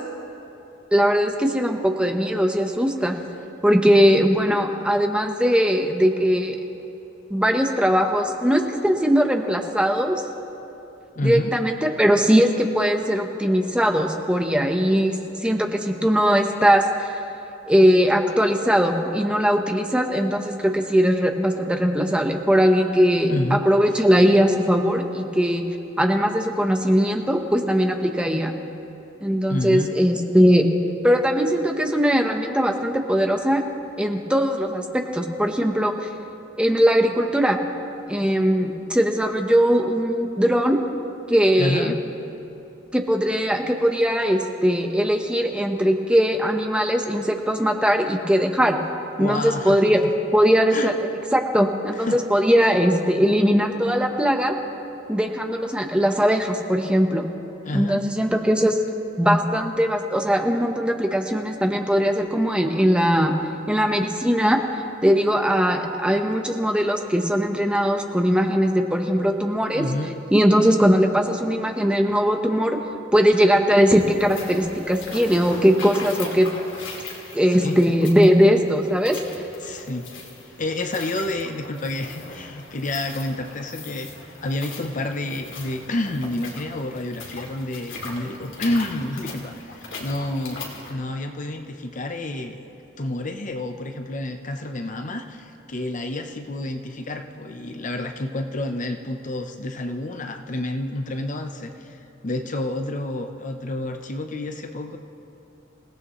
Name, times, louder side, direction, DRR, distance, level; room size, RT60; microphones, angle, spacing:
voice 1, 0.9-3.2 3.6-6.6 7.3-10.2 11.2-17.1 17.7-25.6 26.0-28.5 29.2-30.7 31.0-33.6 34.0-35.9 36.6-37.6 38.1-40.8 41.3-41.9 42.9-48.8 49.2-50.0 50.3-50.9 51.3-54.6 55.1-57.2 57.7-58.8 59.2-63.3 63.7-69.9 70.3-72.8 73.1-76.5 77.3-79.2, equal, 5° right, 3 dB, 0.9 m, -20 dB
voice 2, 11.2-11.5 23.3-23.7 29.5-29.9 41.6-42.0 49.2-49.8 50.7-50.9 51.9-52.2 57.7-58.0 69.7-70.2 77.6-77.8 79.6-80.1 80.6-84.1 84.4-90.6 90.9-92.6 93.0-105.0, left 1 dB, 40° left, 6 dB, 0.8 m, -29 dB
sound 1, 73.7-90.9, left 3 dB, 80° left, 2.6 m, -39 dB
27.5 x 17.0 x 3.1 m, 3.0 s
head